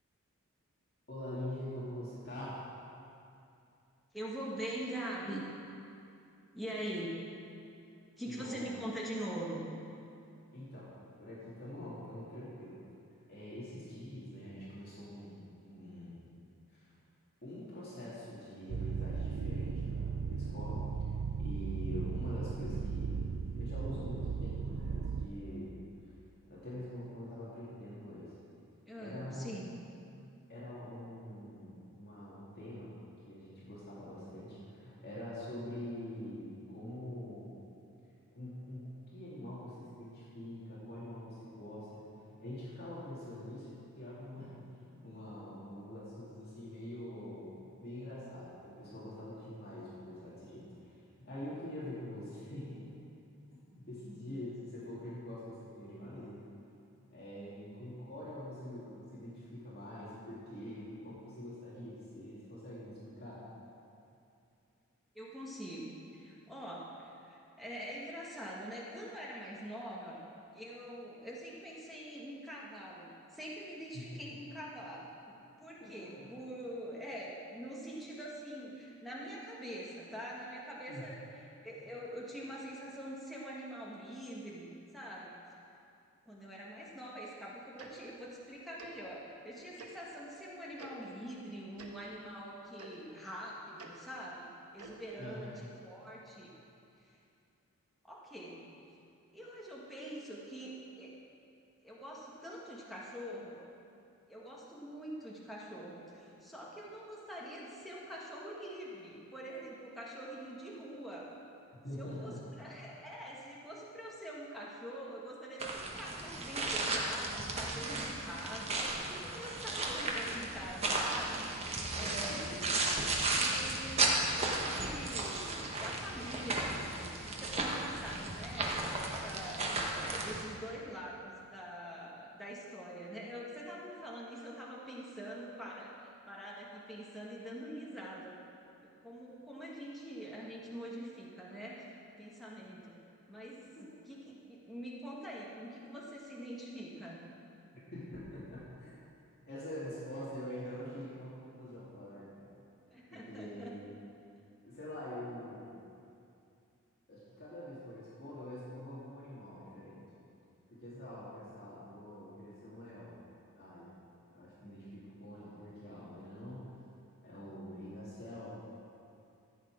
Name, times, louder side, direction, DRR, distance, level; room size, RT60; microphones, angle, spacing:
voice 1, 1.1-2.6 8.3-8.6 10.5-10.9 11.2-12.8 13.3-16.2 16.7-16.9 17.4-20.8 21.4-25.7 26.0-26.2 26.5-28.3 29.0-29.6 30.5-32.9 33.2-37.6 38.3-52.8 53.5-56.5 57.1-63.4 73.9-74.1 75.8-76.3 80.9-81.1 95.2-95.6 111.8-112.4 122.0-122.7 123.5-123.8 143.8-143.9 147.9-148.9 149.5-152.4 153.1-153.9 154.6-155.8 157.1-160.0 160.7-163.1 163.5-164.0 164.3-166.8 167.2-168.6, left 1 dB, 45° left, -8 dB, 2.7 m, -45 dB
voice 2, 4.1-5.4 6.5-7.3 8.2-9.7 28.9-29.7 65.1-70.2 70.5-85.3 86.2-96.5 97.0-97.2 98.0-98.7 99.3-101.1 101.8-103.6 104.3-111.3 111.9-112.3 112.6-122.6 123.4-138.4 138.8-143.0 143.3-147.3 152.9-153.7, equal, ahead, -6 dB, 1.3 m, -44 dB
sound 1, 18.7-25.3, right 5 dB, 65° right, 0.4 m, -36 dB
Tick-tock, 87.8-87.9 88.8-88.9 89.8-89.9 90.8-90.9 91.7-91.9 92.8-92.9 93.8-93.9 94.8-95.0, right 4 dB, 85° right, 1.3 m, -49 dB
sound 2, 115.6-130.4, right 2 dB, 30° right, 1.1 m, -35 dB
14.5 x 8.2 x 4.9 m, 2.6 s
head